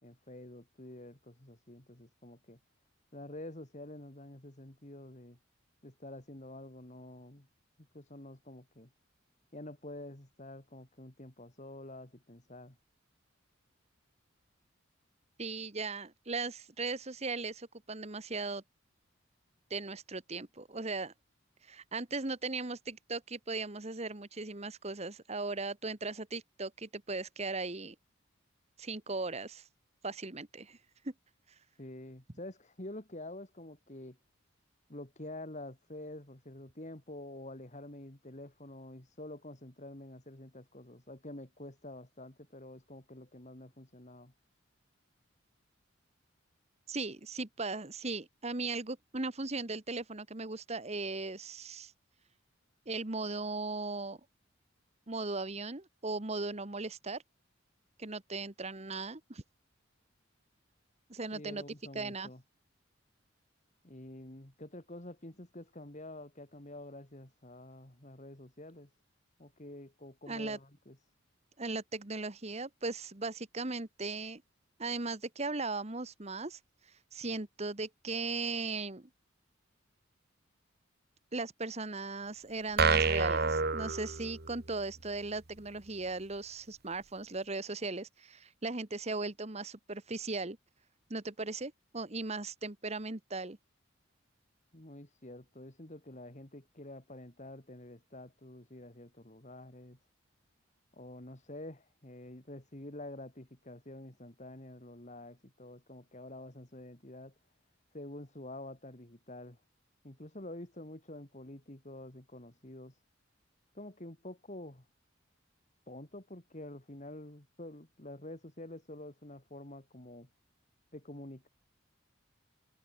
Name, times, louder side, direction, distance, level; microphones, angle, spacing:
voice 1, 0.0-2.6 3.1-5.4 5.8-7.5 7.9-8.9 9.5-12.8 31.8-34.2 34.9-44.3 61.3-62.4 63.8-68.9 69.4-71.0 94.7-100.0 100.9-107.3 107.9-109.6 110.0-113.0 113.7-114.8 115.9-120.3 120.9-121.5, left 1 dB, 35° left, 2.7 m, -48 dB
voice 2, 15.4-18.6 19.7-21.1 21.6-27.9 28.8-29.6 30.0-30.8 31.0-31.1 46.9-51.9 52.8-54.2 55.1-57.2 58.0-59.4 61.1-61.6 61.9-62.3 70.3-70.6 71.6-74.4 74.8-76.6 77.1-79.1 81.3-90.6 91.1-93.6, right 3 dB, 35° right, 1.4 m, -38 dB
Jaws Harp- Hello, 82.8-84.7, right 4 dB, 50° right, 1.7 m, -28 dB
head